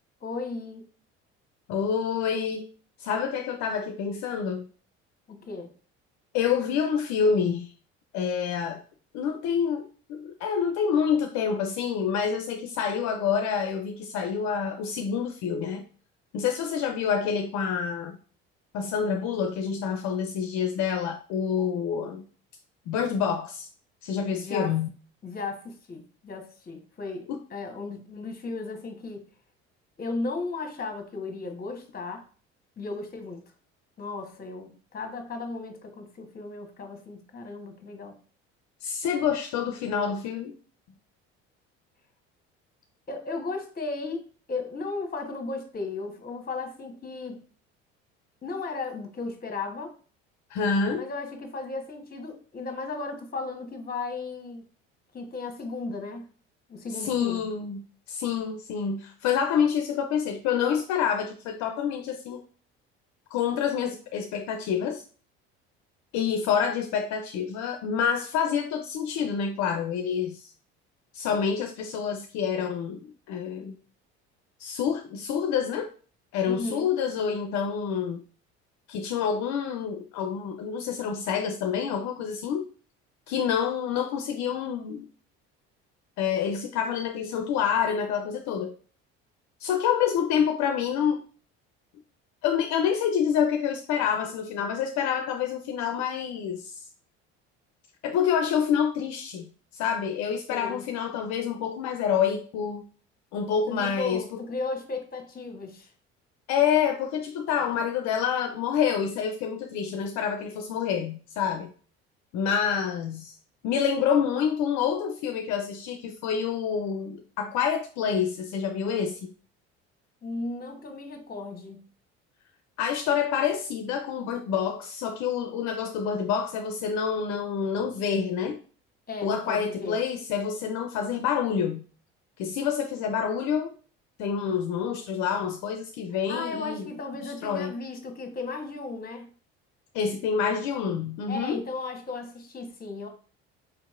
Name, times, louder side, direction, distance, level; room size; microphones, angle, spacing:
voice 1, 0.2-0.8 5.3-5.7 24.3-24.7 25.2-27.2 27.5-29.2 30.0-32.2 32.8-33.4 34.0-38.1 43.1-47.4 48.4-49.9 51.0-54.6 55.1-56.3 56.7-57.4 76.5-76.9 100.5-100.8 103.7-105.9 120.2-121.9 129.1-130.0 136.3-139.3 141.3-143.1, left 3 dB, 30° left, 1.1 m, -35 dB
voice 2, 1.7-2.6 3.0-4.7 6.3-7.7 8.1-8.8 9.1-15.8 16.3-18.2 18.7-22.2 22.9-23.7 24.0-24.9 27.3-27.4 38.8-40.5 50.5-51.0 56.9-57.8 58.1-62.4 63.3-65.0 66.1-70.5 71.1-73.7 74.6-75.9 76.3-78.2 78.9-82.7 83.3-85.1 86.2-88.8 89.6-91.2 92.4-96.8 98.0-102.8 103.3-104.3 106.5-111.7 112.3-113.4 113.6-119.3 122.8-128.6 129.2-131.8 132.4-133.7 134.2-136.9 137.2-137.7 139.9-141.6, left 7 dB, 60° left, 0.5 m, -27 dB
4.8 x 2.8 x 2.4 m
hypercardioid pair, 70°, 32 cm